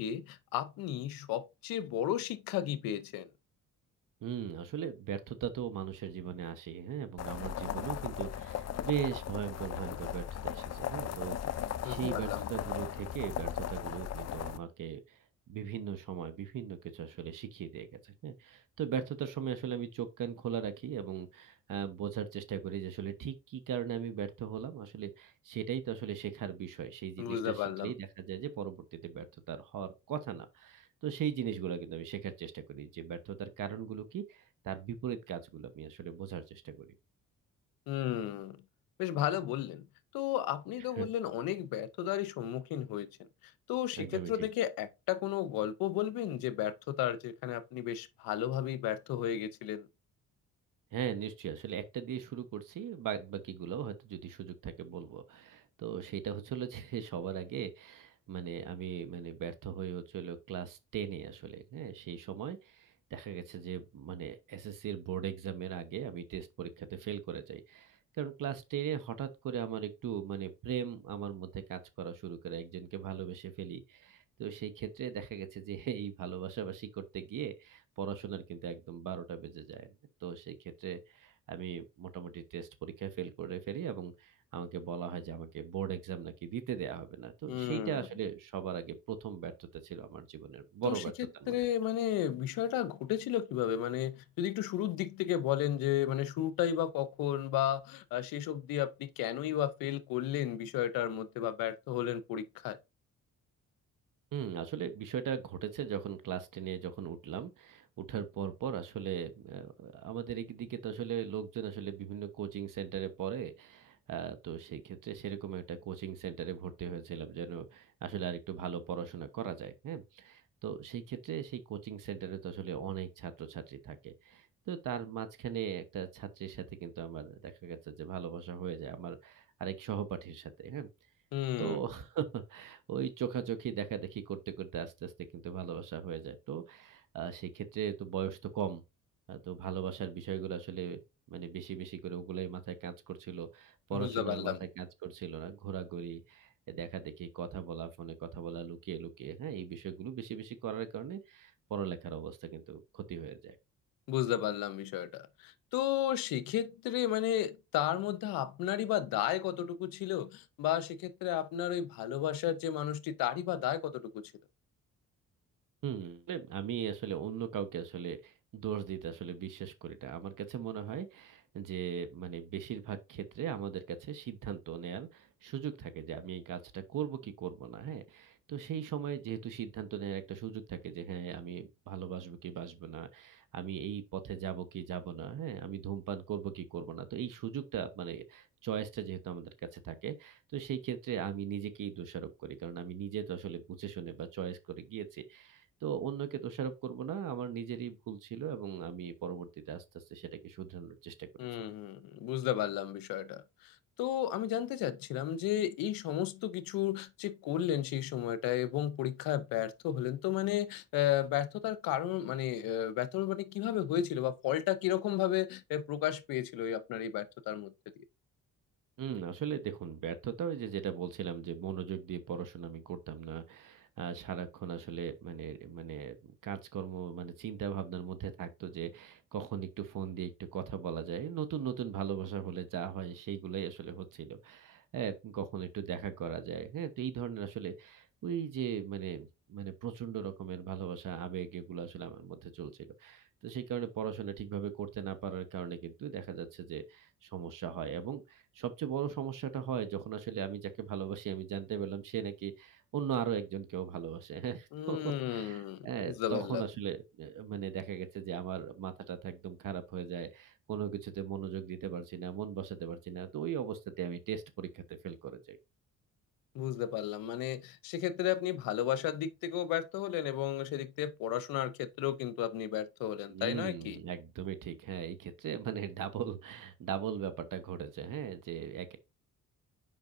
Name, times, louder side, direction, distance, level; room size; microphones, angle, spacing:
voice 1, 0.0-3.3 11.8-12.5 27.2-27.9 37.9-38.6 39.0-39.8 40.1-43.1 43.7-49.9 87.5-88.1 90.8-91.0 91.5-102.8 131.3-131.8 143.9-144.6 154.1-164.0 201.4-217.7 254.7-256.6 266.5-274.0, left 12 dB, 90° left, 0.7 m, -33 dB
voice 2, 4.2-15.2 15.5-36.9 41.0-41.1 44.0-44.3 50.9-79.9 80.2-91.1 91.4-91.6 104.3-130.9 131.6-138.8 139.3-141.0 141.3-153.6 165.8-201.6 219.0-242.7 243.0-265.6 273.3-279.0, right 9 dB, 70° right, 1.1 m, -39 dB
sound 1, 7.2-14.6, left 10 dB, 50° left, 0.5 m, -37 dB
7.5 x 5.2 x 2.6 m
cardioid pair, 75°, 34 cm